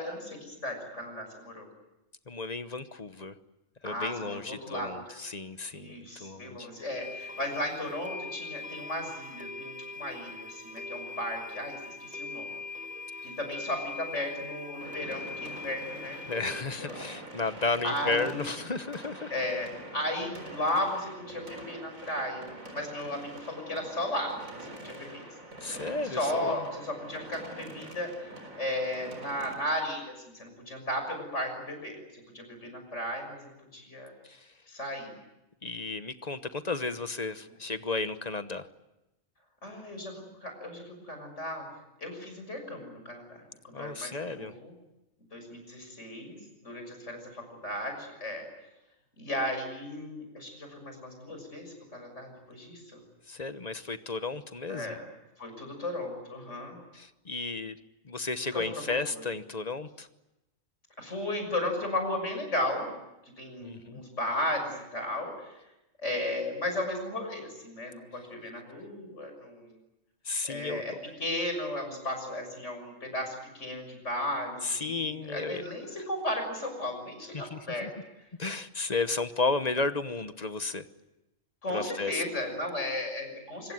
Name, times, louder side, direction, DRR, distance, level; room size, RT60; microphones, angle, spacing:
voice 1, 0.0-1.7 3.8-5.2 5.7-12.5 13.4-16.2 16.7-17.1 17.8-18.4 19.3-22.5 22.7-25.2 26.0-28.1 28.6-33.4 33.7-34.1 34.7-35.1 39.6-41.7 42.0-43.2 43.6-44.7 45.3-46.4 46.6-48.5 49.2-53.0 54.7-55.0 55.4-56.8 58.5-59.0 61.0-62.9 63.4-65.6 66.0-69.7 70.5-70.9 71.2-77.9 81.6-83.7, left 1 dB, 60° left, 5 dB, 6.9 m, -35 dB
voice 2, 2.3-3.4 3.8-6.7 13.2-13.3 16.3-19.3 25.6-26.6 34.2-34.5 35.6-38.7 43.7-44.5 53.3-55.0 56.9-57.8 58.0-60.1 63.6-64.0 70.2-71.0 74.6-75.6 77.3-77.9 78.4-80.9 81.7-82.2, left 3 dB, 35° left, 11 dB, 1.0 m, -33 dB
sound 1, 7.0-16.6, left 3 dB, 5° right, 0.7 m, -41 dB
sound 2, 14.8-29.6, right 1 dB, 90° right, 4.6 m, -45 dB
25.5 x 23.0 x 9.5 m, 0.96 s
omnidirectional pair, 1.4 m